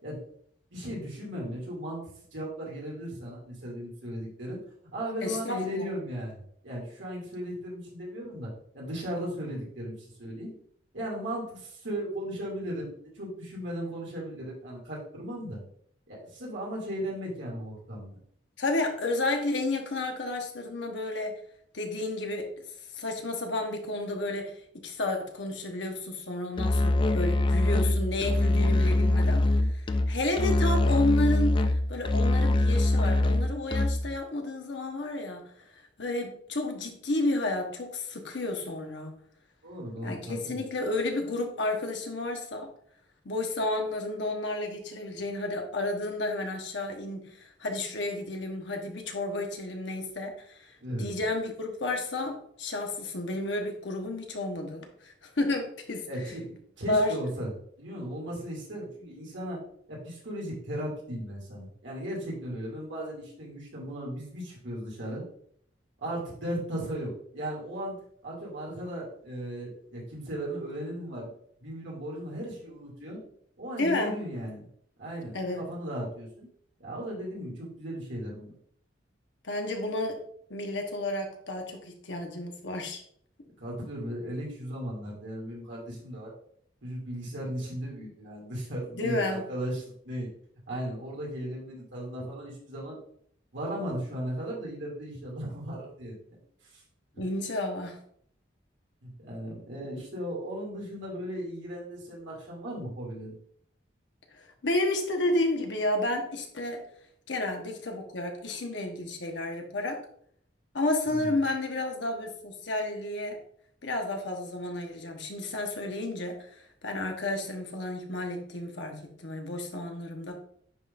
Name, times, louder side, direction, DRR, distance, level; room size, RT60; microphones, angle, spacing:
voice 1, 0.7-2.0 2.3-4.6 4.9-10.5 10.9-15.6 16.1-18.2 39.6-40.6 50.8-51.1 56.1-57.5 57.8-59.6 59.9-65.2 66.0-68.0 68.2-71.3 71.6-73.2 73.6-74.6 75.0-76.5 76.8-78.6 83.6-86.3 86.8-90.3 90.7-93.0 93.5-96.4 97.1-97.2 99.0-103.4 111.1-111.4, equal, 80° right, -4 dB, 2.5 m, -36 dB
voice 2, 5.2-5.9 18.6-21.3 21.7-22.5 22.9-29.4 29.7-35.4 36.0-39.1 40.0-42.7 43.2-56.3 56.9-57.1 73.8-74.1 75.3-75.6 79.4-80.2 80.5-83.0 88.9-89.4 97.2-98.0 104.3-106.8 107.3-110.0 110.7-113.4 113.8-120.3, left 2 dB, 70° left, 3 dB, 1.1 m, -31 dB
Musical instrument, 26.6-34.2, left 2 dB, 25° left, 0.3 m, -24 dB
9.7 x 3.7 x 2.6 m, 0.64 s
head